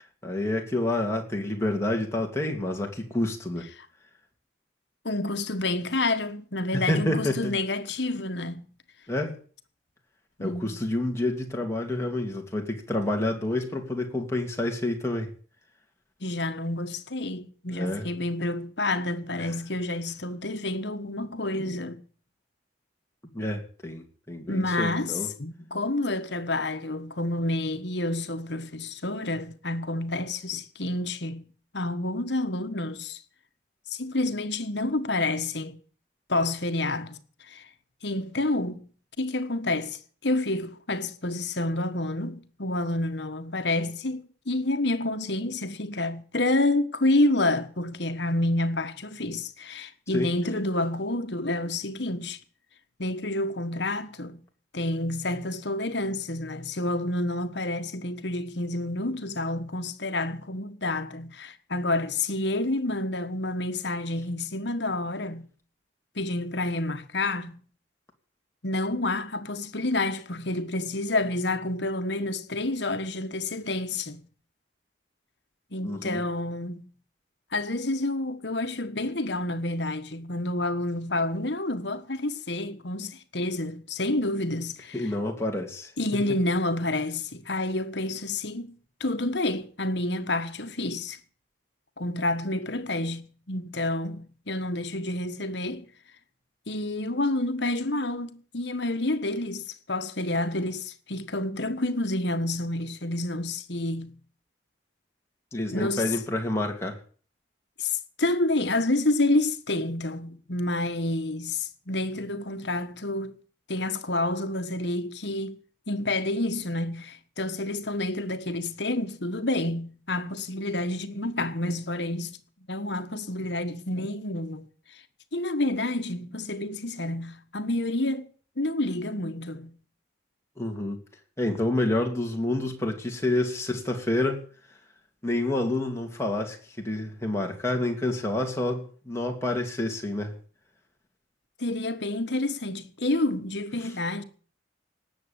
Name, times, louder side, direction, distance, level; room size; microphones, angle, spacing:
voice 1, 0.0-3.7 6.7-7.5 9.1-9.4 10.4-15.3 17.7-18.1 19.4-19.5 23.3-25.3 50.1-50.3 75.8-76.2 84.9-85.9 86.3-86.4 105.5-107.0 130.6-131.0 131.4-134.4 135.2-140.3, left 1 dB, 15° left, 2.8 m, -28 dB
voice 2, 5.0-8.7 10.4-10.8 16.2-22.0 24.5-31.5 31.7-33.2 33.9-35.8 36.3-37.7 38.0-38.9 39.2-52.4 53.0-54.5 54.7-65.5 66.1-67.6 68.6-74.3 75.7-76.9 77.5-85.0 86.0-91.2 92.0-95.8 96.7-104.2 105.7-106.1 107.8-113.4 113.7-115.6 115.9-122.4 122.7-125.0 125.3-128.3 128.6-129.8 141.6-144.2, left 2 dB, 65° left, 1.4 m, -29 dB
18.5 x 7.7 x 8.7 m
head